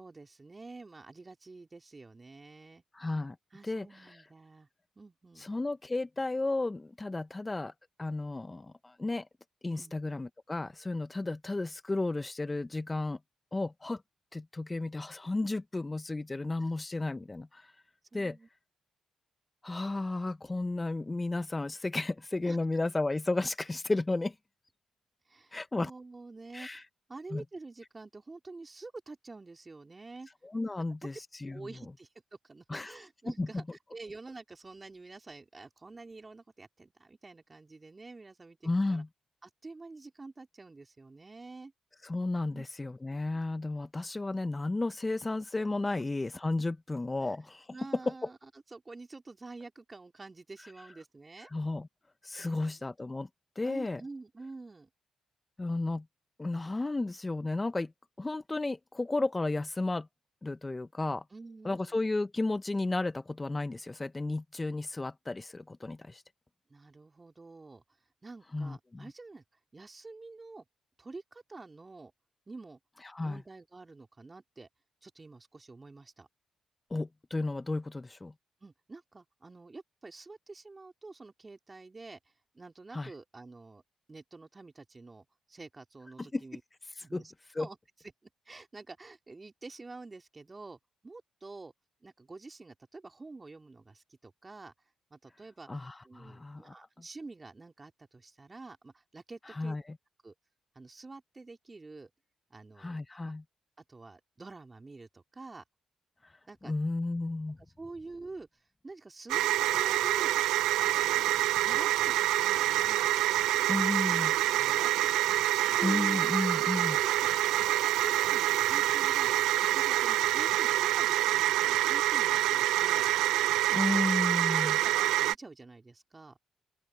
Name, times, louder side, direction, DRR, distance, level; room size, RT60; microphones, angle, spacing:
voice 1, 0.0-2.8 3.5-4.7 4.9-5.5 9.7-9.9 18.1-18.5 22.5-22.6 25.3-26.8 27.1-30.3 31.5-32.1 32.4-33.6 33.9-39.0 39.4-41.7 42.5-42.7 46.0-46.1 47.2-47.4 47.7-51.5 52.4-52.8 53.6-54.9 61.3-62.0 66.7-67.8 68.2-69.4 69.7-70.6 71.0-72.1 72.5-72.8 73.2-74.7 75.0-76.3 78.6-82.2 82.5-83.8 84.1-86.6 87.0-87.3 87.6-87.8 88.2-91.7 92.0-94.7 95.1-99.8 100.2-100.3 100.7-102.1 102.5-103.0 103.9-105.6 106.5-106.7 107.8-108.5 108.8-110.4 110.8-111.2 111.6-113.1 114.3-114.9 115.8-116.3 116.7-119.5 119.7-123.0 123.9-124.0 124.6-126.4, right 3 dB, 30° right, 3.3 m, -48 dB
voice 2, 2.9-3.4 3.6-4.2 5.4-7.7 8.0-9.3 9.6-13.2 13.5-14.0 14.3-17.7 18.1-18.4 19.6-24.3 25.5-25.9 26.5-26.8 27.3-27.4 30.4-31.7 32.7-33.0 33.4-33.5 38.6-39.1 42.0-47.7 48.1-48.3 51.5-51.9 52.2-53.3 53.5-54.0 55.6-56.0 56.4-57.9 58.2-60.1 60.4-61.2 61.6-66.2 68.5-69.1 73.1-73.4 76.9-78.3 82.9-83.1 86.2-86.4 87.1-87.2 87.5-87.7 95.7-96.7 99.6-99.8 102.8-103.4 106.6-107.6 113.7-114.3 115.8-117.0 123.7-124.8, left 2 dB, 25° left, 1.3 m, -33 dB
sound 1, 109.3-125.3, right 14 dB, 80° right, 0.7 m, -27 dB
open air
hypercardioid pair, 50°, 0 cm